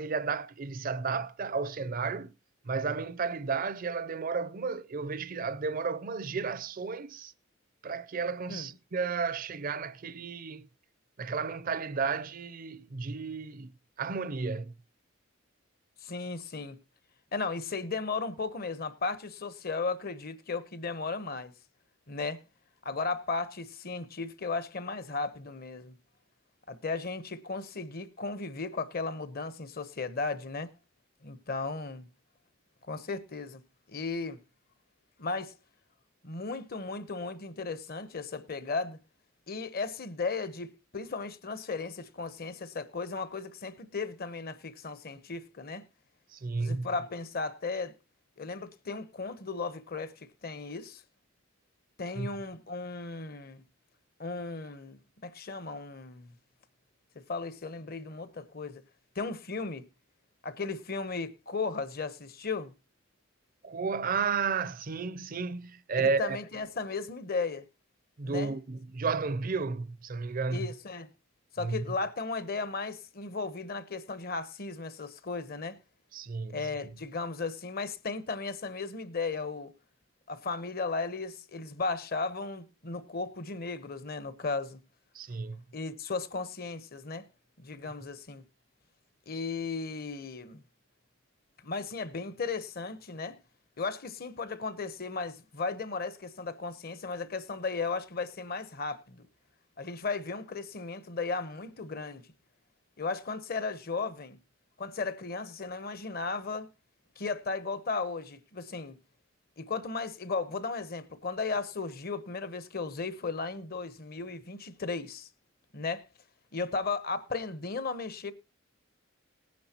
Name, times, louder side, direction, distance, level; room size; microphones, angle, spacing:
voice 1, 0.0-2.3 2.6-7.3 7.8-10.7 11.2-13.7 14.0-14.7 46.3-46.9 52.2-52.3 63.6-66.4 68.2-70.7 71.6-71.8 76.1-76.6 85.1-85.6, right 5 dB, 40° right, 0.5 m, -32 dB
voice 2, 16.0-16.8 17.3-21.5 22.1-22.4 22.8-26.0 26.7-30.7 31.2-32.1 32.9-33.6 33.9-34.4 35.2-35.6 36.2-39.0 39.5-45.8 46.6-47.9 48.4-51.0 52.0-53.6 54.2-56.3 57.1-58.8 59.2-59.9 60.4-62.7 66.0-67.7 68.2-68.5 70.5-71.1 71.5-75.8 76.5-79.7 80.3-84.8 85.7-87.3 87.6-88.4 89.3-90.6 91.6-93.4 93.8-99.3 99.8-102.2 103.0-104.4 104.8-106.7 107.2-109.0 109.6-115.3 115.7-116.1 116.5-118.3, left 4 dB, 45° left, 0.9 m, -35 dB
19.0 x 9.5 x 2.9 m
head